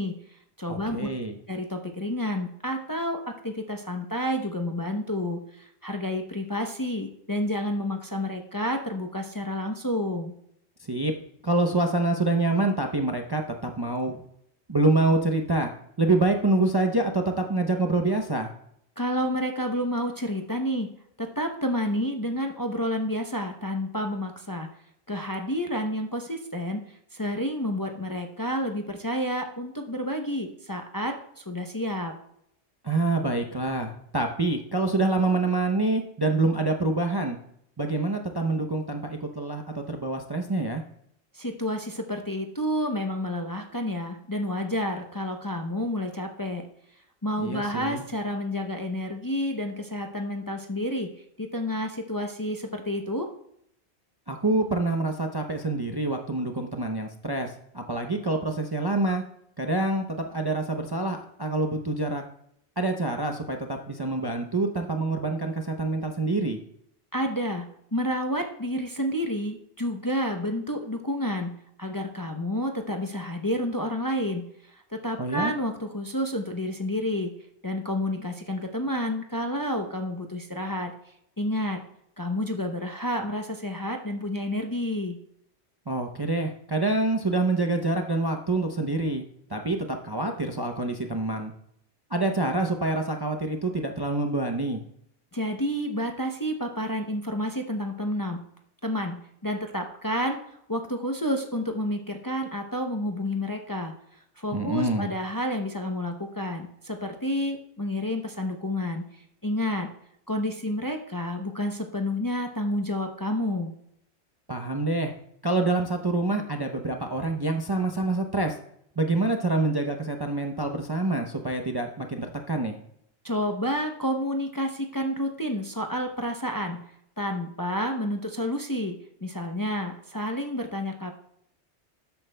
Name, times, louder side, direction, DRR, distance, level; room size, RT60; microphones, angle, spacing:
voice 1, 0.0-1.1 1.5-10.3 19.0-20.9 21.2-24.7 25.1-32.1 41.3-46.7 47.2-51.1 51.4-53.3 67.1-67.7 67.9-77.3 77.6-80.9 81.4-81.8 82.2-85.2 95.3-98.4 98.8-103.9 104.4-109.9 110.3-113.7 123.2-126.8 127.2-131.1, left 1 dB, 20° left, 3 dB, 0.6 m, -30 dB
voice 2, 0.7-1.3 10.9-11.1 11.4-14.2 14.7-15.7 16.0-18.5 32.8-37.4 37.8-40.8 47.4-48.0 54.3-59.2 59.6-62.2 62.8-66.6 75.2-75.5 85.9-89.2 89.5-91.5 92.1-94.8 104.5-105.1 114.5-115.1 115.4-118.6 119.0-122.8, right 2 dB, 25° right, 4 dB, 0.5 m, -26 dB
13.0 x 8.9 x 2.2 m, 0.73 s
omnidirectional pair, 1.2 m